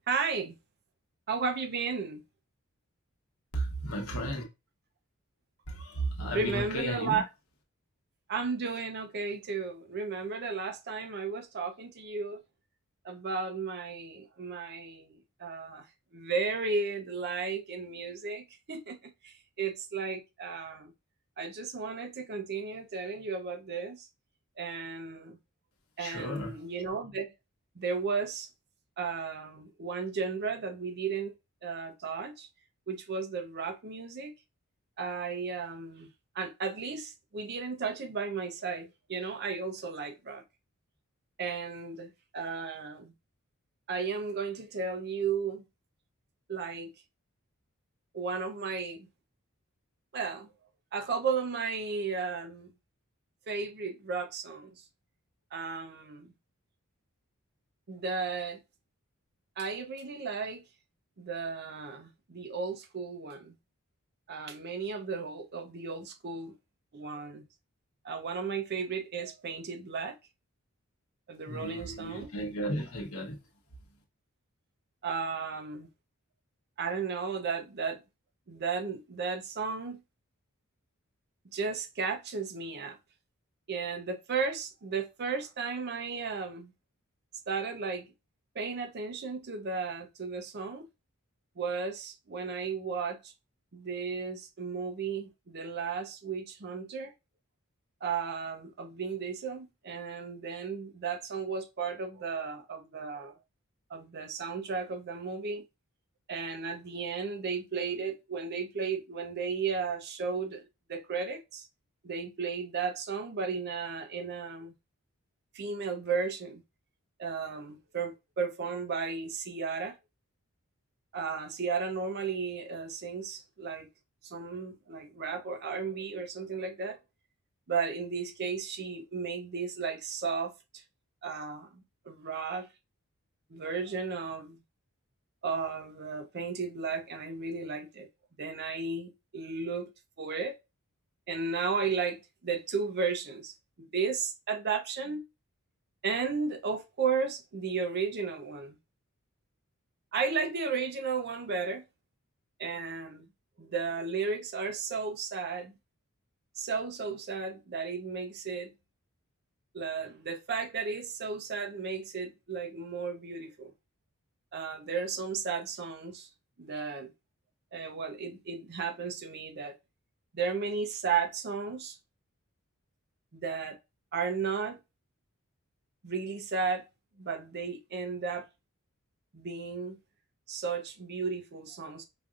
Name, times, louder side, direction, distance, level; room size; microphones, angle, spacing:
voice 1, 0.1-0.6 1.3-2.2 6.3-7.3 8.3-12.4 13.0-15.8 16.1-20.9 21.4-24.1 24.6-25.4 26.0-27.3 27.8-28.5 29.0-31.3 31.6-32.5 32.9-34.3 35.0-36.1 36.3-40.4 41.4-43.1 43.9-45.7 46.5-46.9 48.1-49.1 50.1-50.5 50.9-52.7 53.5-54.8 55.5-56.3 57.9-58.6 59.6-60.6 61.2-63.5 64.3-66.5 66.9-67.4 68.0-70.2 71.3-72.3 75.0-75.9 76.8-78.0 78.5-80.0 81.5-83.0 83.7-86.7 87.5-88.1 88.5-90.9 91.6-93.3 93.7-97.1 98.0-103.4 103.9-105.6 106.3-110.6 110.9-111.7 112.0-114.7 115.5-116.6 117.2-120.0 121.1-123.9 124.2-127.0 127.7-130.8 131.2-132.7 133.5-134.6 135.4-138.1 138.4-139.9 140.2-140.6 141.3-145.2 146.0-148.8 150.1-151.8 152.6-153.3 153.6-155.7 156.6-158.7 159.7-163.7 164.5-166.3 166.6-167.1 167.7-169.8 170.3-172.0 173.3-173.8 174.1-174.8 176.0-176.9 177.2-178.4 179.3-180.0 180.5-182.0, right 5 dB, 50° right, 0.6 m, -34 dB
voice 2, 3.5-4.4 5.7-7.2 26.0-26.6 71.5-73.4, right 1 dB, 70° left, 1.0 m, -34 dB
5.1 x 2.5 x 2.4 m
head